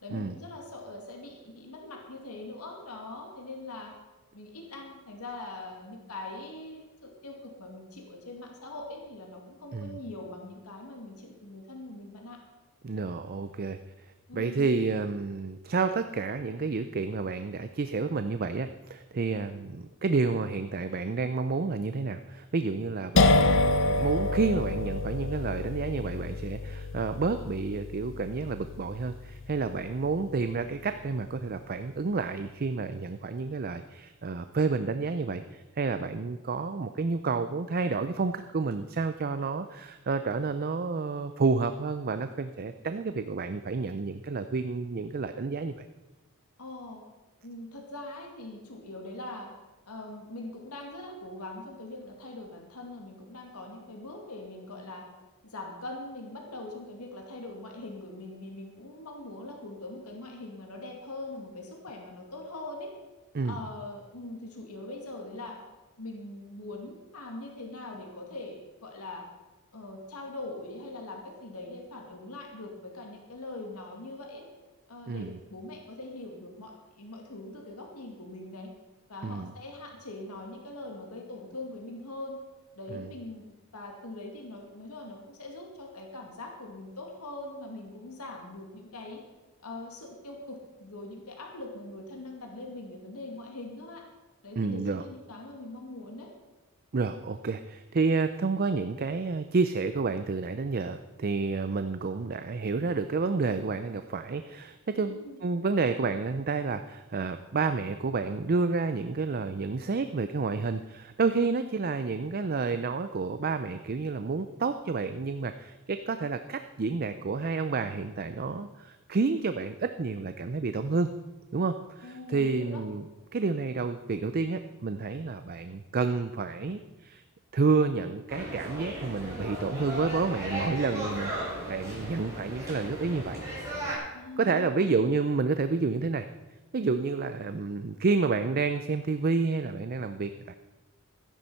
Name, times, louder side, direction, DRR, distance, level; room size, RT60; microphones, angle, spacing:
voice 1, 0.0-4.0 4.3-12.4 14.3-14.7 46.6-47.0 47.4-49.5 49.9-55.1 55.4-62.9 63.4-65.6 66.0-69.2 69.7-74.4 74.9-78.7 79.1-82.4 82.7-83.4 83.7-89.2 89.6-94.0 94.4-96.3 105.0-105.4 122.0-122.8 134.1-135.0, left 2 dB, 85° left, 1 dB, 2.2 m, -42 dB
voice 2, 12.8-14.1 14.3-23.6 24.0-45.9 63.3-63.6 75.1-75.4 79.2-79.5 82.9-83.1 94.6-95.0 96.9-121.1 121.5-123.1 123.3-127.2 127.5-131.4 131.7-133.4 133.8-134.0 134.4-136.3 136.7-140.5, right 4 dB, 45° right, 9 dB, 0.5 m, -30 dB
sound 1, 23.2-30.7, left 2 dB, 60° left, 0.8 m, -28 dB
sound 2, 128.3-133.9, equal, 15° right, 4.9 m, -36 dB
14.0 x 10.0 x 5.6 m, 1.1 s
head